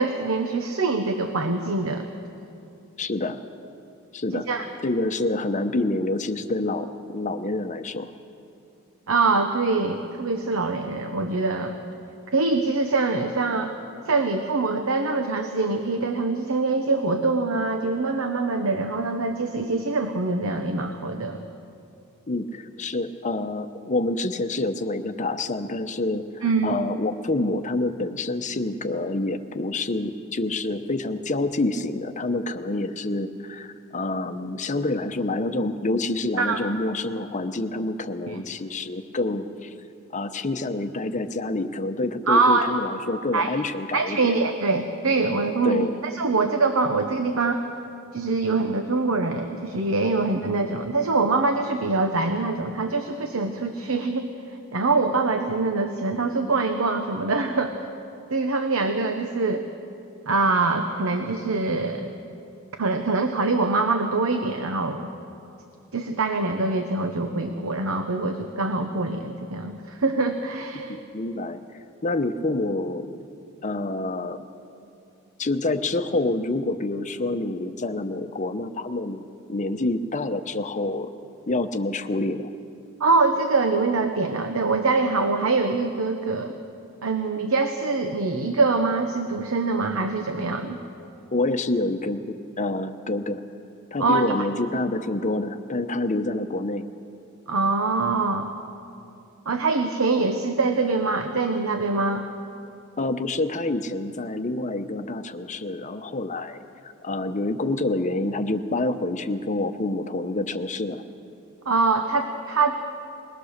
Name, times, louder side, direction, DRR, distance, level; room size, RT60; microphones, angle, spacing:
voice 1, 0.0-2.0 4.3-4.6 9.1-11.8 12.3-13.7 14.1-21.5 26.4-26.8 36.4-36.6 38.3-38.4 42.3-42.7 43.3-43.5 43.9-45.9 46.1-47.7 48.1-54.3 54.7-57.9 58.3-59.6 60.3-62.1 62.8-65.1 65.9-71.0 83.0-86.6 87.0-90.8 94.0-94.4 97.5-98.5 99.5-102.3 111.6-112.8, right 3 dB, 70° right, 6 dB, 1.0 m, -24 dB
voice 2, 3.0-3.4 4.1-8.1 22.3-39.7 40.1-44.3 45.6-46.0 70.9-73.2 73.6-74.4 75.4-81.1 81.5-82.5 91.3-93.4 93.9-96.9 103.0-106.6 107.0-111.0, left 2 dB, 35° left, 8 dB, 0.9 m, -27 dB
21.5 x 18.5 x 6.6 m, 2.6 s
head